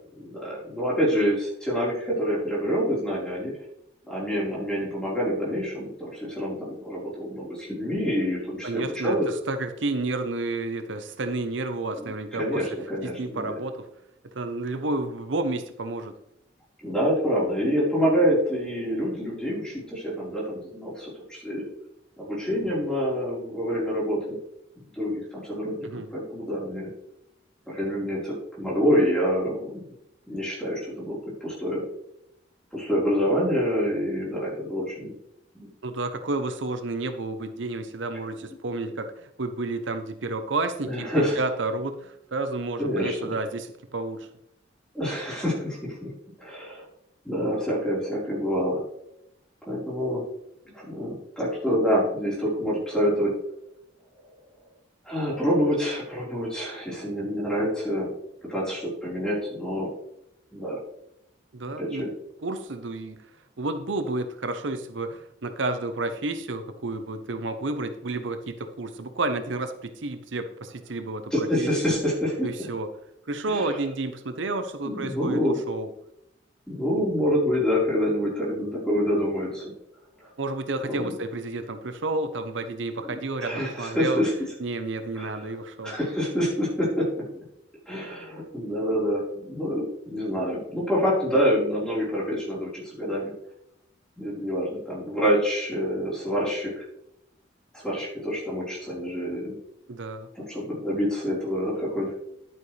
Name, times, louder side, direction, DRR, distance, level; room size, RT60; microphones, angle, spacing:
voice 1, 0.2-3.5 4.0-9.3 12.0-13.5 16.8-21.7 22.2-24.4 24.9-26.9 27.7-29.8 30.3-31.8 32.7-35.2 35.5-35.7 40.8-41.4 42.8-43.4 44.9-46.1 46.4-46.8 47.2-48.8 49.7-50.2 50.7-53.3 55.0-58.1 58.4-59.9 60.5-60.8 61.8-62.1 71.3-72.7 73.5-73.8 74.8-75.6 76.7-79.7 80.2-80.3 80.8-81.1 83.0-84.3 85.2-85.4 85.8-87.2 87.9-93.3 94.2-96.7 97.7-99.6 100.3-102.1, equal, 5° left, -6 dB, 4.2 m, -27 dB
voice 2, 8.6-13.9 14.2-16.1 25.8-26.1 35.8-44.3 61.5-62.0 62.4-63.2 63.6-72.0 72.4-72.9 73.3-75.9 80.4-84.2 84.6-86.0 99.9-100.3, right 2 dB, 85° right, 9 dB, 0.8 m, -31 dB
11.0 x 9.1 x 3.3 m, 0.80 s
head